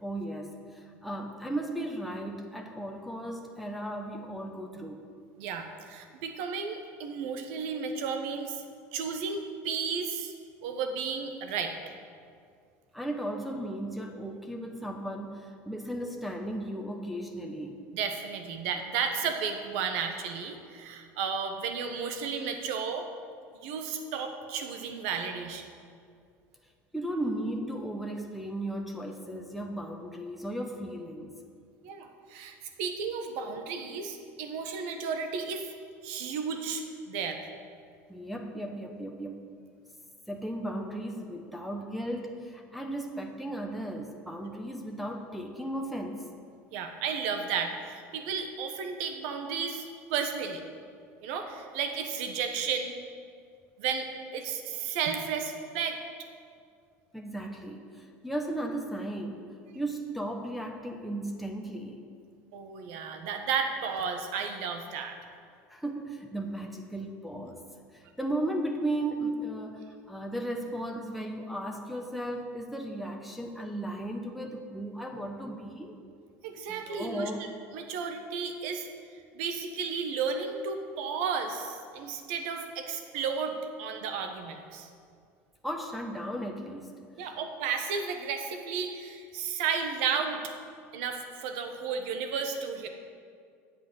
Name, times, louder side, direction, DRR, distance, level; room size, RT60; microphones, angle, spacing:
voice 1, 0.0-5.0 12.9-17.8 26.9-31.4 38.1-39.4 40.3-46.3 57.1-59.4 59.7-62.0 65.7-67.6 67.9-76.0 76.7-77.5 85.6-86.9 87.2-87.3, right 1 dB, ahead, 1 dB, 1.1 m, -36 dB
voice 2, 5.4-8.6 8.9-10.3 10.6-11.7 17.9-23.1 23.6-25.6 31.8-35.7 36.0-37.5 46.7-50.6 51.2-53.0 53.8-56.0 62.5-65.2 76.4-77.3 77.7-78.9 79.3-84.9 87.2-90.4 90.9-92.9, right 6 dB, 75° right, 6 dB, 1.2 m, -33 dB
8.2 x 8.2 x 6.4 m, 2.2 s
hypercardioid pair, 90°, 7 cm